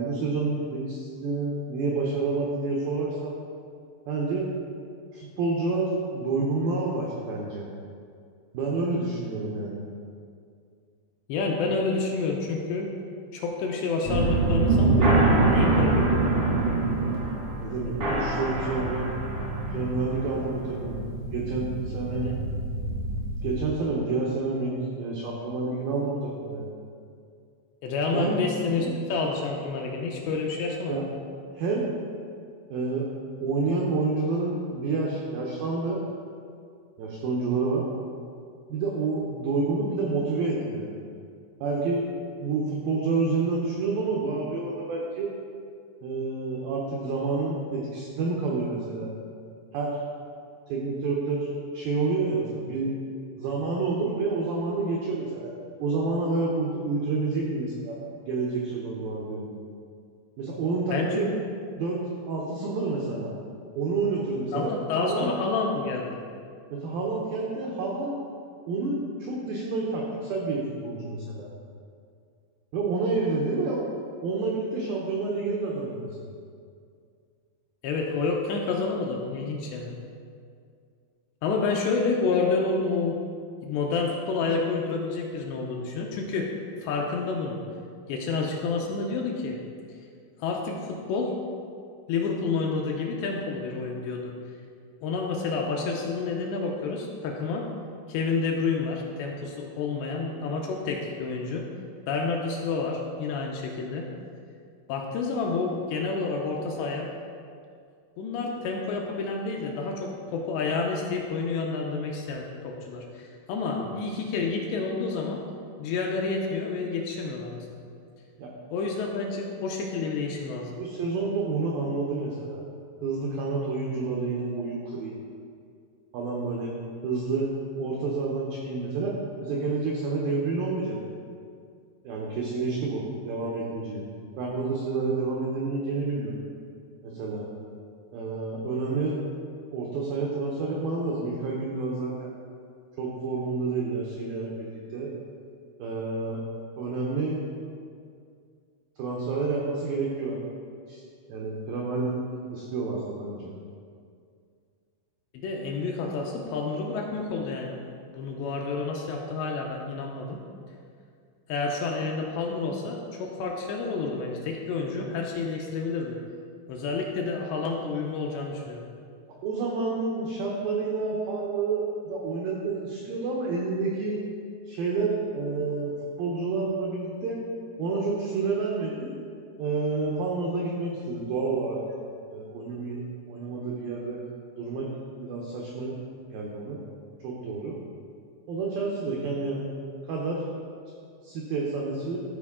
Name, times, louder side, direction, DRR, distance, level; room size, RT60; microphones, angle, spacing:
voice 1, 0.0-3.4 4.1-4.5 5.1-7.7 8.5-9.8 17.6-19.1 19.7-21.0 21.3-22.3 23.4-26.7 28.1-28.4 28.8-28.9 30.9-31.0 31.6-31.8 32.7-33.1 33.4-36.0 37.0-37.8 38.7-40.9 41.6-42.0 42.4-45.3 46.0-49.1 49.7-50.0 50.7-52.9 53.4-55.5 55.8-58.0 58.3-59.5 60.4-61.3 61.8-62.0 62.3-63.3 63.8-64.7 65.0-65.3 66.7-68.2 68.7-71.5 72.7-73.9 74.2-76.1 113.8-113.9 118.4-118.5 120.8-122.6 123.0-125.2 126.1-126.7 127.0-127.5 127.8-131.0 132.0-134.0 134.4-136.4 137.0-137.5 138.1-139.2 139.7-142.3 143.0-145.1 145.8-146.4 146.8-147.4 149.0-150.4 150.9-151.0 151.3-152.2 152.5-153.5 169.4-174.2 174.7-177.4 177.8-179.1 179.6-184.2 184.6-184.9 185.2-186.0 186.3-186.8 187.2-187.8 188.5-189.7 190.1-190.4 191.2-192.2, right 3 dB, 85° right, -3 dB, 2.0 m, -29 dB
voice 2, 11.3-12.9 13.3-16.4 22.2-22.3 27.8-31.0 60.9-61.3 64.5-66.2 77.8-79.9 81.4-83.2 83.6-86.5 86.8-87.6 88.1-89.6 90.4-91.3 92.1-94.3 95.0-97.7 98.1-101.7 102.1-104.1 104.9-107.1 108.2-115.4 115.8-117.8 118.7-120.7 155.3-157.8 158.1-160.4 161.5-166.2 166.7-168.9, left 4 dB, 80° left, 0 dB, 2.6 m, -29 dB
sound 1, 14.1-23.6, right 3 dB, 70° right, 1.3 m, -25 dB
13.5 x 4.6 x 3.6 m, 2.3 s
omnidirectional pair, 5.3 m